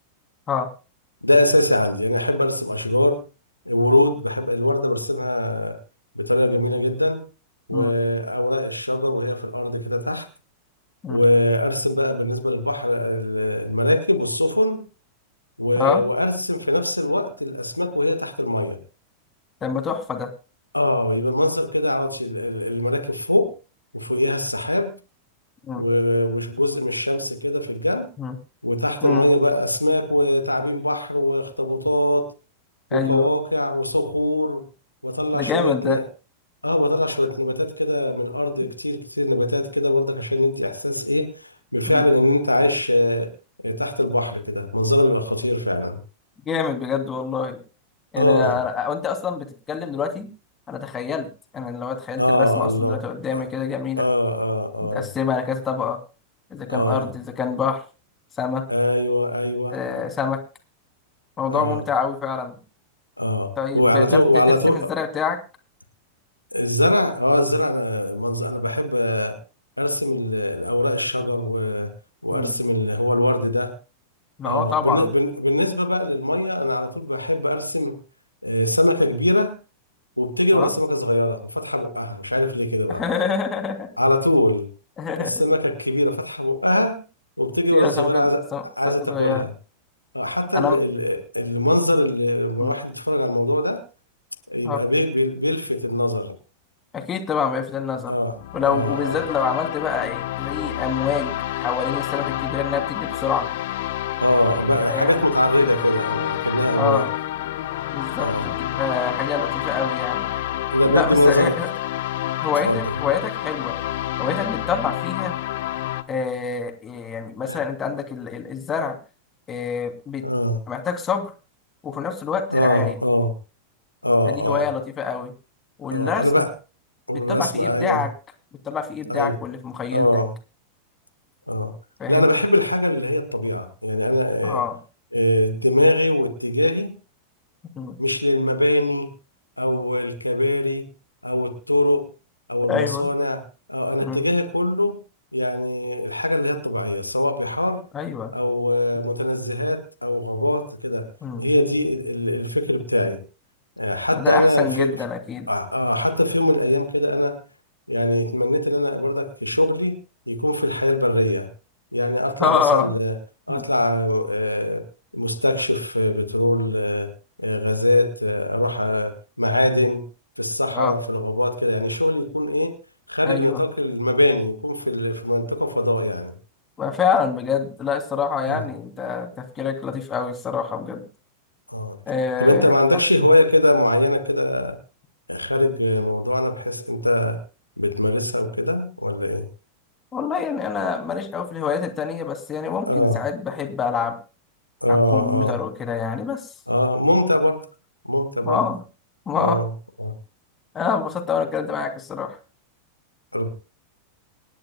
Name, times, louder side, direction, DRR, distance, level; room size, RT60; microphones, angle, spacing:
voice 1, 1.2-3.2 3.7-5.8 6.2-7.2 7.7-10.3 11.1-14.8 15.6-18.8 20.7-23.5 23.9-24.9 25.7-28.1 28.6-32.3 32.9-34.6 35.0-36.0 36.6-43.3 43.6-46.0 48.2-48.6 52.2-53.0 53.3-53.4 54.0-55.1 56.7-57.1 58.7-59.8 61.5-61.8 63.2-64.9 66.5-69.4 69.8-71.9 72.2-73.7 74.4-78.0 78.4-79.6 80.2-83.0 84.0-84.7 85.2-87.0 87.4-88.5 88.8-89.5 90.1-93.8 94.5-96.4 98.1-98.3 98.7-99.2 104.2-107.1 108.2-108.5 110.7-111.6 112.7-112.9 117.5-117.6 120.2-120.6 122.5-123.3 124.0-124.7 125.9-126.5 127.1-128.0 129.1-129.4 129.9-130.3 131.5-131.7 132.1-134.6 135.1-136.9 138.0-139.1 139.6-140.8 141.2-142.1 142.5-143.4 143.7-145.0 145.3-147.8 148.3-151.1 151.4-153.2 153.8-155.0 155.5-157.4 157.9-159.9 160.3-161.5 161.9-163.1 163.5-164.8 165.1-167.1 167.4-170.0 170.4-172.8 173.1-176.3 178.5-178.6 181.7-182.0 182.4-184.8 185.3-187.4 187.8-189.5 192.9-193.2 194.8-195.6 196.7-197.7 198.1-198.6 199.4-199.7 200.0-200.1 203.3-203.5, left 1 dB, 85° left, 7 dB, 1.7 m, -21 dB
voice 2, 19.6-20.3 25.7-25.8 28.2-28.3 29.0-29.2 32.9-33.3 35.3-36.0 41.9-42.0 46.5-47.6 48.1-50.3 50.7-51.3 51.5-54.0 54.9-56.0 56.5-57.8 58.4-58.6 59.7-60.4 61.4-62.5 63.6-64.2 64.7-65.4 72.3-72.5 74.4-75.1 80.5-80.7 82.9-83.9 85.0-85.3 87.7-89.4 90.5-90.8 92.6-92.7 94.6-94.8 96.9-98.1 98.5-103.5 104.9-105.1 106.8-107.1 107.9-110.3 110.8-111.7 112.4-113.7 114.2-115.4 116.1-119.0 119.5-120.2 120.7-121.3 121.8-122.9 124.4-125.3 125.8-126.2 127.1-128.1 128.6-130.1 132.0-132.2 134.4-134.7 137.8-138.0 142.7-143.1 144.0-144.2 147.9-148.3 151.2-151.4 154.1-155.5 162.4-162.9 163.5-163.6 170.7-170.9 173.2-173.6 176.8-181.0 182.1-182.7 190.1-194.1 194.9-196.4 198.4-198.8 199.3-199.6 200.7-202.4, left 6 dB, 20° left, 4 dB, 3.1 m, -26 dB
sound 1, 98.4-116.0, left 14 dB, 55° left, 1.1 m, -29 dB
27.5 x 10.5 x 2.3 m, 0.32 s
figure-of-eight pair, 90°, 0 cm